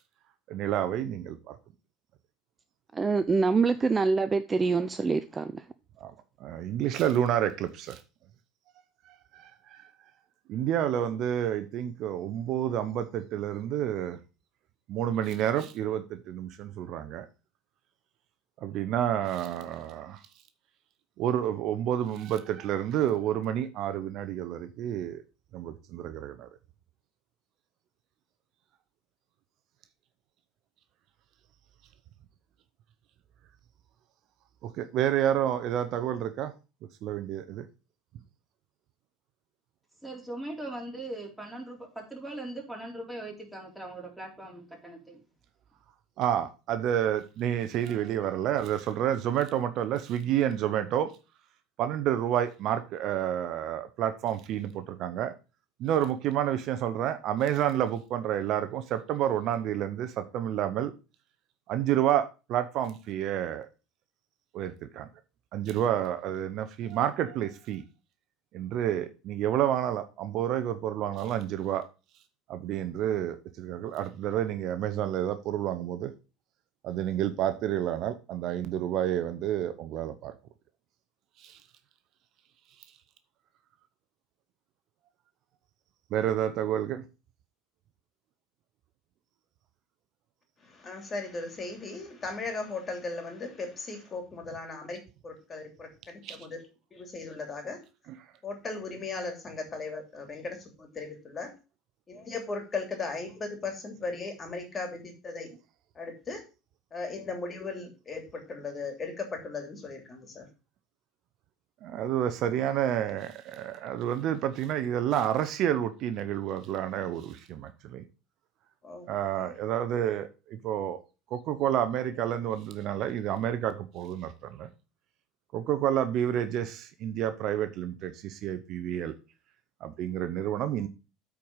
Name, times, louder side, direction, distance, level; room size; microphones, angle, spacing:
voice 1, 0.5-1.6 6.0-6.1 6.4-8.0 9.1-9.9 10.5-14.2 14.9-17.3 18.6-20.2 21.2-25.2 25.5-26.5 34.6-36.5 37.0-37.7 46.2-51.2 51.8-55.3 55.8-60.9 61.7-63.7 64.5-65.1 65.5-67.8 68.5-71.9 72.5-76.1 76.8-80.3 81.4-81.6 86.1-87.0 96.2-96.5 98.1-98.2 111.8-118.0 119.1-121.0 121.3-124.7 125.5-129.1 129.8-130.9, right 10 dB, 60° right, 0.8 m, -29 dB
voice 2, 2.9-5.6, right 4 dB, 25° right, 0.5 m, -25 dB
voice 3, 40.0-45.2, right 1 dB, 5° right, 3.8 m, -40 dB
voice 4, 90.6-96.6 96.9-97.8 98.4-101.5 102.1-105.5 105.9-106.4 106.9-110.5 118.8-119.1 119.4-119.5, left 3 dB, 30° left, 3.0 m, -37 dB
8.5 x 4.8 x 5.5 m
supercardioid pair, 90°, 0 cm